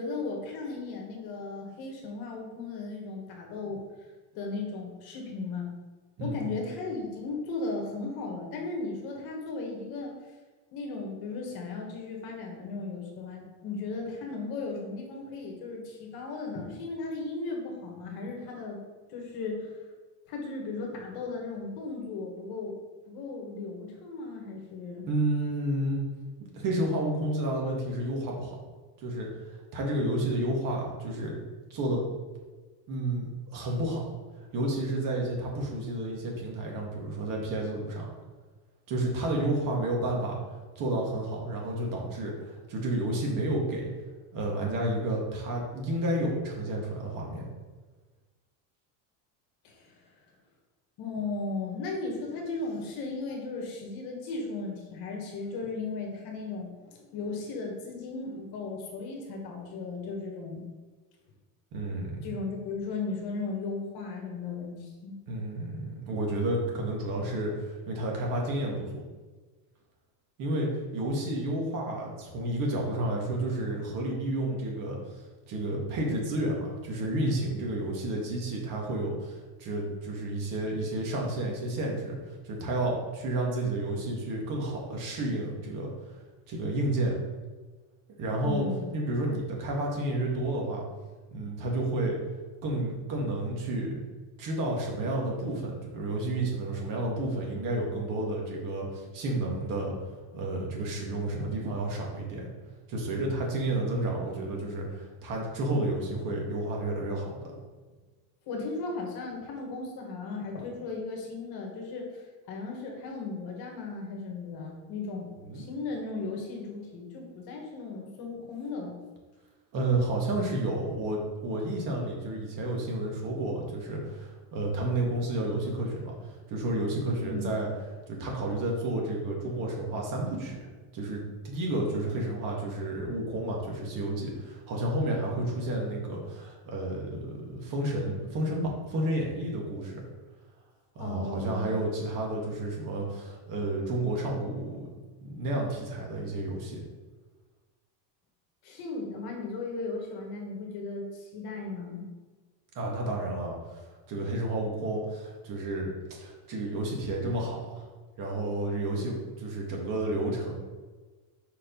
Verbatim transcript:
觉得我看了一眼那个黑神话悟空的那种打斗的那种视频嘛，我感嗯。觉他已经做得很好了。但是你说他作为一个那种，比如说想要继续发展的那种游戏的话，你觉得他能够有什么地方可以就是提高的呢？是因为他的音乐不好吗？还是他的就是他就是比如说打斗的那种动作不够不够流畅吗？还是嗯，黑神话悟空最大的问题是优化不好，就是它这个游戏的优化就是做的嗯很不好，尤其是在一些他不熟悉的一些平台上，比如说在 P S 五上，就是它的优化没有办法做到很好，然后就导致就这个游戏没有给呃玩家一个他应该有呈现出来的画面。哦，那你说他这种是因为就是实际的技术问题，还是其实就是因为他那种游戏的资金不够，所以才导致了就这种嗯这种就比如说你说那种优化什么的问题？嗯，我觉得可能主要是因为它的开发经验不足。因为游戏优化从一个角度上来说，就是合理利用这个这个配置资源嘛，就是运行这个游戏的机器，它会有这就是一些一些上限、一些限制，就是它要去让自己的游戏去更好的适应这个这个硬件。然后你比如说你的开发经验越多的话，嗯，它就会更更能去知道什么样的部分，就比如游戏运行的时候，什么样的部分应该有更多的这个性能的呃这个使用，什么地方要少一点。就随着它经验的增长，我觉得就是它之后的游戏会优化的越来越好的。我听说好像他们公司好像还推出了一个新的，就是好像是还有哪吒吗还是什么的那种新的那种游戏主体，就不再是那种孙悟空的了。嗯，好像是有，我我印象里就是以前有新闻说过，就是呃，他们那个公司叫游戏科学嘛，就说游戏科学在就是他考虑在做这个中国神话三部曲，就是第一个就是黑神话，就是悟空嘛，就是西游记，好像后面还会出现那个呃封神封神榜封神演义的故事，啊、好像还哦，有其他的就是什么呃中国上古那样题材的一些游戏。是你的话，你作为一个游戏玩家，你会觉得期待吗？啊，那当然了，这个黑神话悟空就是这个游戏体验这么好，然后这游戏就是整个的流程，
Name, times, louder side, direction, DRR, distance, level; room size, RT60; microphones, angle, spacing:
voice 1, 0.0-3.8 4.3-5.7 6.2-10.1 10.7-18.8 19.1-19.7 20.3-22.8 23.1-25.1 49.6-49.9 51.0-60.6 62.2-65.1 88.4-88.9 108.5-115.3 115.5-118.9 127.2-127.5 141.0-141.8 148.6-152.1, left 3 dB, 55° left, 1 dB, 1.6 m, -36 dB
voice 2, 25.1-26.0 26.5-28.6 29.0-31.4 31.7-32.0 32.9-34.0 34.5-38.1 38.9-43.9 44.3-47.4 61.7-62.3 65.3-69.0 70.4-75.0 75.5-82.2 82.4-85.9 86.5-87.1 88.2-88.6 88.9-90.8 91.3-92.2 92.6-94.0 94.4-99.9 100.3-102.5 102.9-107.6 115.4-115.6 119.7-127.7 128.1-130.6 130.9-140.0 140.9-144.8 145.2-146.8 152.7-153.8 154.1-157.9 158.2-160.5, right 1 dB, 45° right, -1 dB, 1.8 m, -31 dB
5.2 x 4.6 x 5.2 m, 1.3 s
cardioid pair, 155°, 44 cm